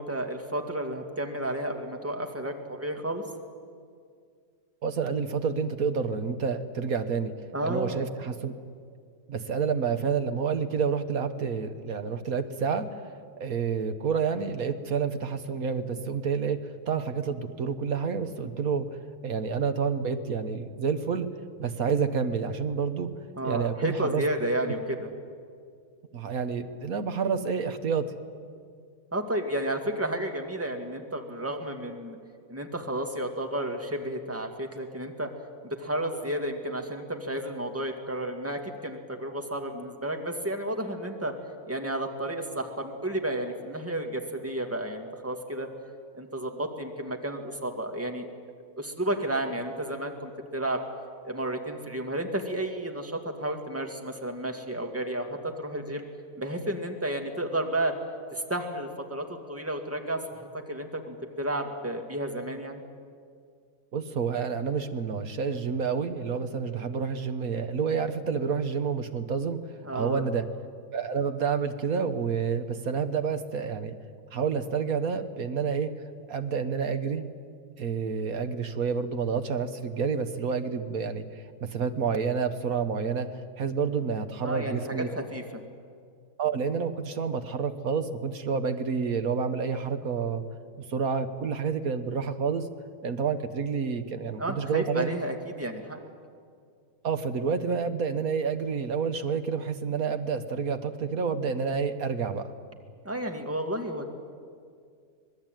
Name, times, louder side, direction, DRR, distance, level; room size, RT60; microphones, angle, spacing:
voice 1, 0.0-3.2 7.5-8.0 23.4-25.1 29.1-32.2 32.5-35.3 35.8-41.3 41.7-45.7 46.1-48.3 48.8-50.8 51.2-56.0 56.4-58.0 58.3-62.8 69.8-70.3 84.4-85.6 94.4-96.0 103.0-104.1, right 1 dB, 10° right, 3 dB, 2.1 m, -32 dB
voice 2, 4.8-7.3 7.6-8.5 9.3-13.0 13.4-16.6 16.9-18.9 19.2-21.3 21.6-23.1 23.4-24.2 26.1-28.1 63.9-69.6 69.9-70.5 70.9-73.9 74.3-75.9 76.3-77.3 77.8-83.3 83.6-85.1 86.4-90.4 90.9-92.7 93.0-95.1 97.0-102.5, right 6 dB, 65° right, 9 dB, 1.7 m, -29 dB
25.5 x 20.0 x 9.1 m, 2.2 s
omnidirectional pair, 1.6 m